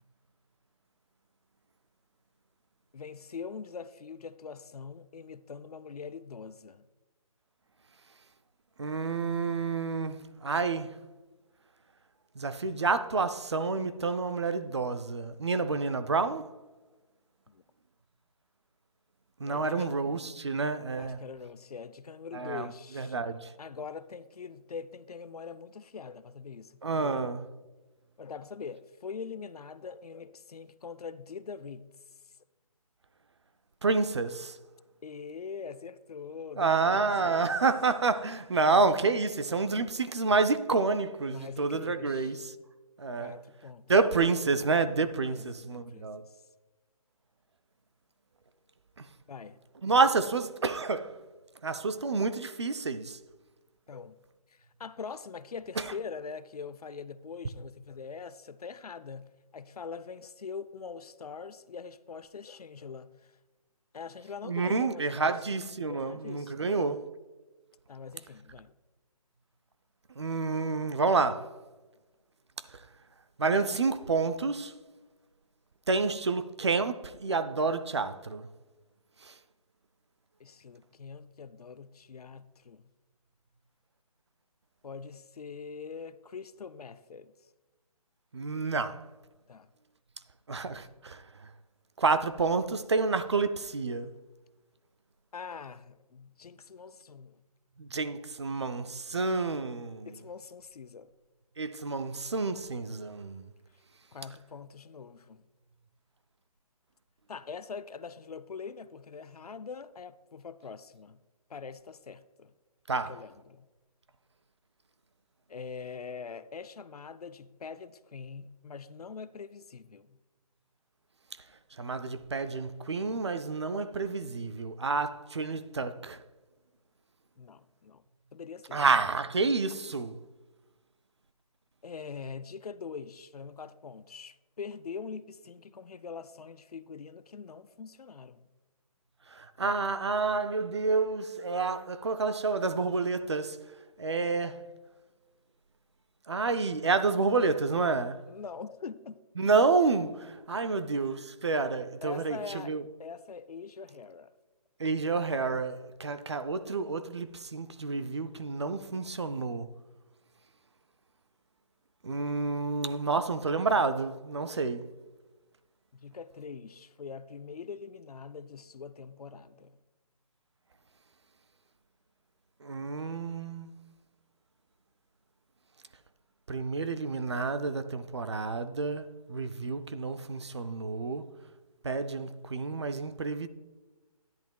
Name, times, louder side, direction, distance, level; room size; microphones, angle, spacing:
voice 1, 2.9-6.9 17.5-17.6 19.5-20.1 21.0-23.2 23.6-27.3 28.2-31.9 35.0-37.5 41.2-42.4 43.2-43.9 45.3-46.3 49.3-49.6 53.9-54.2 54.5-63.2 63.9-65.4 65.9-67.0 67.9-68.7 80.4-82.9 84.8-87.3 89.5-89.7 95.3-97.4 100.1-101.1 104.1-105.4 107.3-111.2 111.5-112.5 112.9-113.7 115.5-120.2 127.4-128.0 128.3-128.9 131.8-138.5 148.3-149.2 152.0-152.7 153.0-154.3 165.9-169.8, left 5 dB, 75° left, 0.6 m, -43 dB
voice 2, 8.8-10.9 12.4-16.5 19.4-21.2 22.3-22.7 22.9-23.5 26.8-27.4 33.8-34.6 36.6-42.5 43.0-43.4 43.9-46.2 49.8-51.2 51.6-53.2 64.4-67.1 70.2-71.5 73.4-74.8 75.9-78.5 79.2-79.3 88.3-89.0 90.5-91.2 92.0-94.1 97.8-100.1 101.6-103.4 112.9-113.1 121.8-126.2 128.7-130.2 139.3-143.6 144.0-144.6 146.3-148.2 149.4-152.8 154.8-159.7 162.0-164.9 172.6-173.7 176.5-181.3 181.8-183.5, right 4 dB, 45° right, 0.5 m, -29 dB
12.0 x 10.5 x 2.3 m
hypercardioid pair, 175°, 20 cm